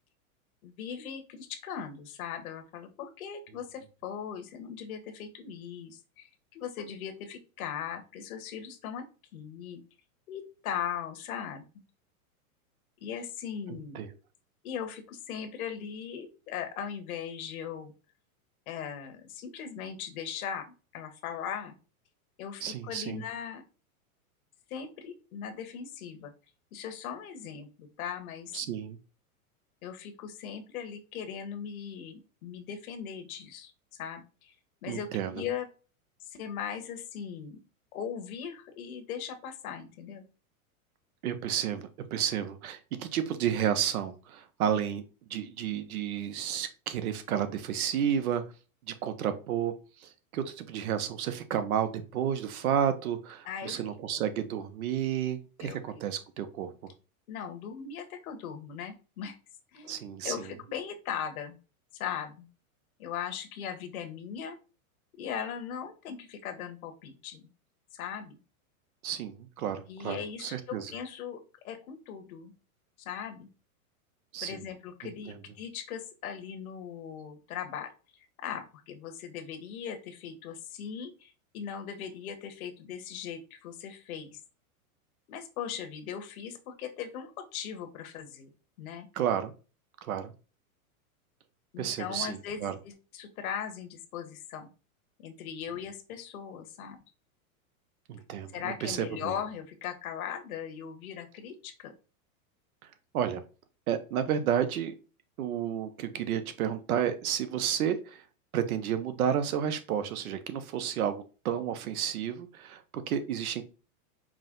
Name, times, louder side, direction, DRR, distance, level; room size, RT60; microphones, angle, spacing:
voice 1, 0.6-9.0 9.3-9.8 10.3-11.6 13.0-14.0 14.6-17.9 18.7-20.7 20.9-21.7 22.4-23.6 24.7-26.3 26.7-28.6 29.8-33.7 34.0-34.5 34.8-35.1 35.3-35.7 36.2-37.6 37.9-40.2 53.4-53.8 55.6-55.8 57.3-59.4 59.7-61.6 61.9-62.5 63.0-64.6 65.2-67.5 67.9-68.4 69.9-71.4 71.6-72.5 73.0-73.5 74.4-84.4 85.3-88.5 88.8-89.1 91.7-94.7 95.2-97.0 98.5-101.9, left 8 dB, 70° left, 6 dB, 1.1 m, -39 dB
voice 2, 13.7-14.1 22.6-23.2 28.5-29.0 34.9-35.4 41.2-45.0 45.3-48.4 48.9-49.7 50.0-56.9 59.9-60.5 69.0-70.9 74.3-74.6 75.3-75.4 89.1-89.5 90.1-90.3 91.8-92.8 98.1-99.3 103.1-103.4 103.9-104.9 105.4-108.2 108.5-113.6, right 9 dB, 75° right, 10 dB, 0.9 m, -31 dB
4.9 x 2.2 x 3.7 m, 0.33 s
hypercardioid pair, 130°, 43 cm